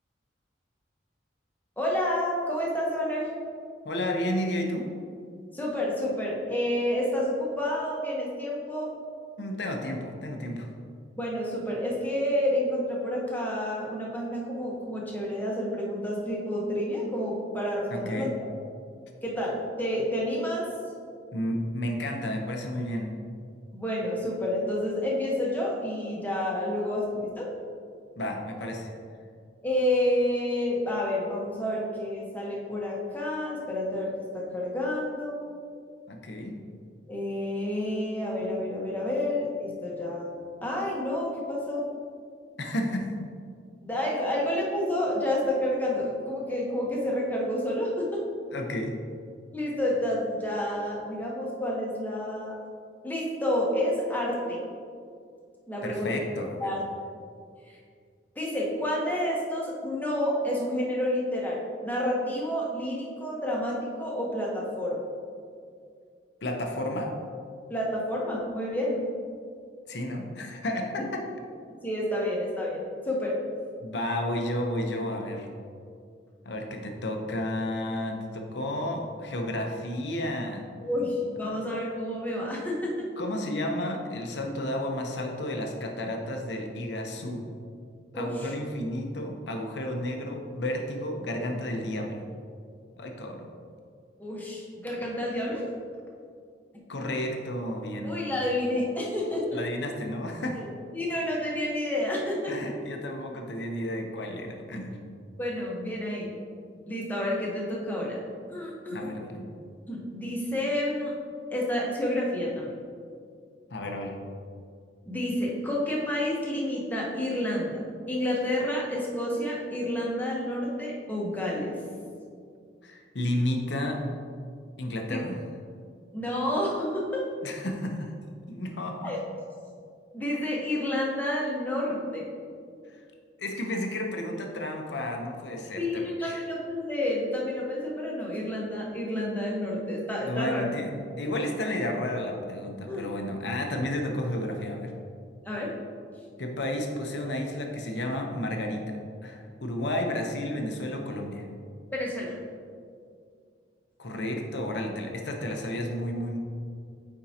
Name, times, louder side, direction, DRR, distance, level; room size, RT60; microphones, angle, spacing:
voice 1, 1.8-3.3 5.5-8.9 11.2-18.3 19.2-20.7 23.7-27.5 29.6-35.4 37.1-40.3 40.6-41.8 43.8-48.2 49.5-52.6 53.0-54.6 55.7-56.1 56.6-56.8 58.3-61.6 61.8-65.0 67.7-69.0 71.8-73.4 80.8-82.9 88.1-88.5 94.2-95.6 98.0-99.6 100.5-100.7 100.9-102.5 105.4-106.4 106.9-108.2 108.5-109.1 109.9-111.1 111.5-112.7 115.1-121.8 125.1-125.2 126.1-127.2 129.0-129.2 130.1-132.3 135.8-140.6 142.9-143.1 145.4-145.7 151.9-152.4, left 1 dB, 10° left, -3 dB, 1.0 m, -29 dB
voice 2, 3.8-4.9 9.4-10.7 17.9-18.3 21.3-23.1 28.2-28.9 36.1-36.6 42.6-43.2 48.5-49.0 55.8-56.7 66.4-67.1 69.9-71.2 73.8-75.5 76.4-80.7 81.4-81.6 83.2-87.4 88.1-92.2 93.0-93.5 96.9-98.1 99.5-100.6 102.5-105.0 108.9-109.4 113.7-114.2 122.8-124.0 124.8-125.4 127.4-128.1 128.5-129.1 132.9-133.0 133.4-136.5 140.2-140.9 141.2-144.9 146.4-151.5 154.0-156.4, left 1 dB, 75° left, 3 dB, 0.8 m, -32 dB
8.8 x 4.5 x 2.8 m, 2.2 s
head